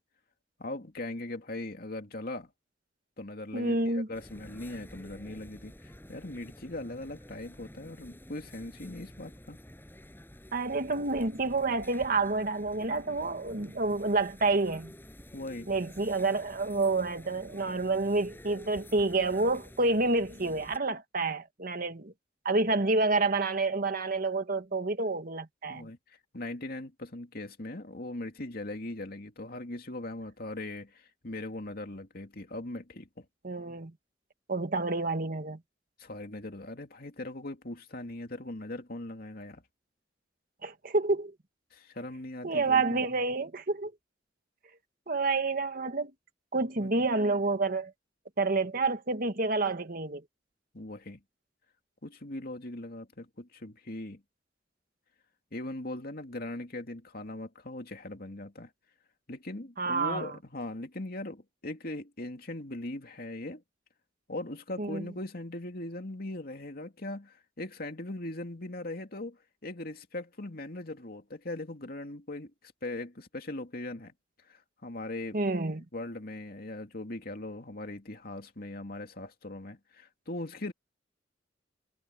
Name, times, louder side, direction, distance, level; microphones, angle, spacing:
voice 1, 0.6-2.5 3.2-9.6 15.3-15.7 25.7-26.0 26.3-33.3 36.0-39.6 41.7-43.3 46.8-47.1 50.7-51.2 52.0-54.2 55.5-58.7 59.3-63.6 64.3-72.5 72.8-74.1 74.5-75.4 75.9-80.7, left 2 dB, 55° left, 2.6 m, -40 dB
voice 2, 3.5-4.1 10.5-14.9 15.7-22.1 22.5-25.9 33.4-33.9 34.5-35.6 40.6-41.3 42.4-43.9 45.1-46.1 46.5-47.9 48.4-50.2 59.8-60.3 64.8-65.1 75.3-75.8, right 3 dB, 50° right, 1.7 m, -28 dB
sound 1, 4.1-20.8, equal, 10° left, 7.6 m, -50 dB
head